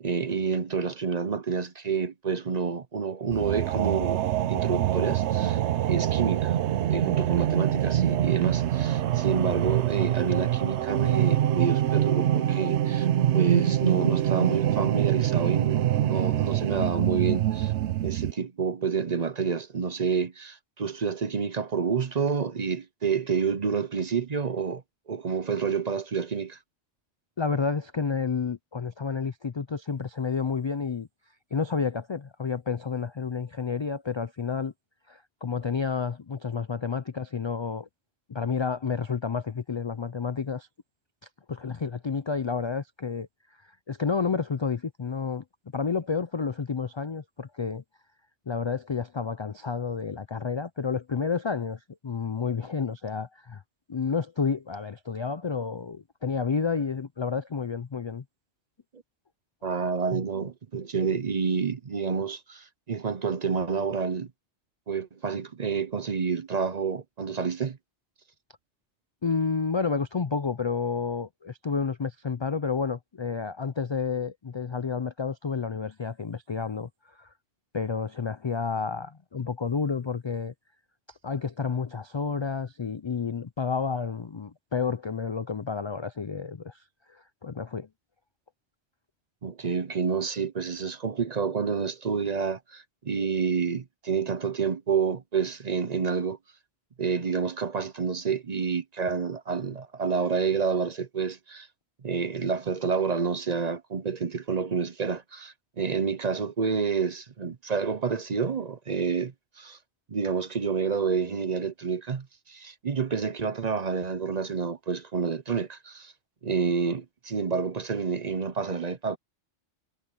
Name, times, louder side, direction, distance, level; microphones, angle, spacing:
voice 1, 0.0-4.2 4.5-5.6 5.9-6.6 6.9-13.1 13.3-17.7 18.0-26.6 59.6-64.3 64.9-67.8 89.4-96.4 97.0-101.7 102.0-109.8 110.1-116.1 116.4-119.2, right 5 dB, 40° right, 0.8 m, -29 dB
sound 1, 3.3-18.3, right 12 dB, 80° right, 0.9 m, -25 dB
voice 2, 27.4-31.1 31.5-34.7 35.1-37.9 38.3-40.7 41.5-43.3 43.9-45.4 45.7-47.8 48.5-53.6 53.9-58.2 69.2-77.3 77.7-80.5 81.2-86.8 87.1-87.9, left 5 dB, 50° left, 0.3 m, -30 dB
omnidirectional pair, 1.2 m